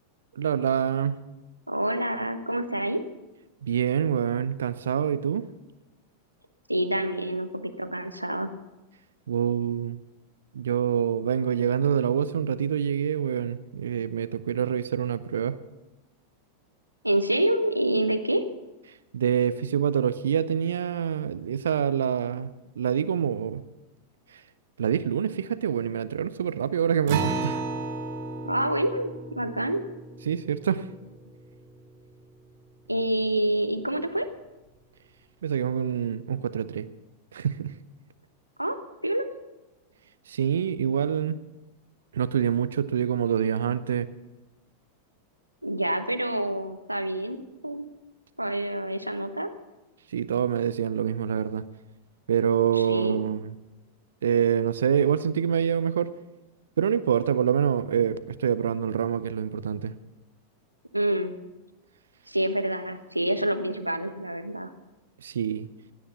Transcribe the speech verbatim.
La, la, Hola, ¿cómo estás ahí? bien, weón, cansado, ¿y tú? Sí, también un poquito cansado. Uh, yo vengo llegando de la U, hace un ratito llegué, weón, eh, me tocó ir a revisar una prueba ¿En serio? ¿Y de qué? de fisiopatología. Tenía, esa la, la di como, la di el lunes, fíjate, weón, y me la entregaron súper rápido ahora que me doy cuenta. Ah, bueno, bacán. Sí, cierto. ¿Y, y cómo te fue? Me saqué un, un cuatro tres. Ah, bien. Sí, igual no estudié mucho, estudié como dos días antes. Ya, pero está bien. ¿Cuál era esa nota? Sí, todos me decían lo mismo, la verdad. Sí, Pero, eh, no sé, igual sentí que me había ido mejor. Pero no importa, por lo menos eh, estoy aprobando el ramo, que es lo importante. mm, sí, es verdad. Sí, eso es lo principal, la verdad. Sí.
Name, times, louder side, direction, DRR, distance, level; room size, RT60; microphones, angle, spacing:
voice 1, 0.4-1.2 3.6-5.5 9.3-10.0 10.5-15.6 19.1-23.6 24.3-24.4 24.8-27.6 30.3-30.9 35.4-36.9 37.3-37.7 40.3-41.4 42.1-44.1 50.1-51.6 52.3-53.5 54.2-56.1 56.8-59.9 65.2-65.7, right 8 dB, 65° right, 14 dB, 0.6 m, -26 dB
voice 2, 1.7-3.0 6.7-8.5 17.0-18.4 28.4-29.8 32.9-34.3 38.6-38.8 39.0-39.3 45.6-47.4 47.6-47.9 48.4-49.5 52.9-53.2 60.9-61.4 62.3-64.7, right 1 dB, 85° right, 9 dB, 1.0 m, -27 dB
Acoustic guitar, 27.1-32.0, right 3 dB, 45° right, 2.3 m, -34 dB
16.5 x 9.4 x 7.2 m, 1.0 s
figure-of-eight pair, 90°, 0 cm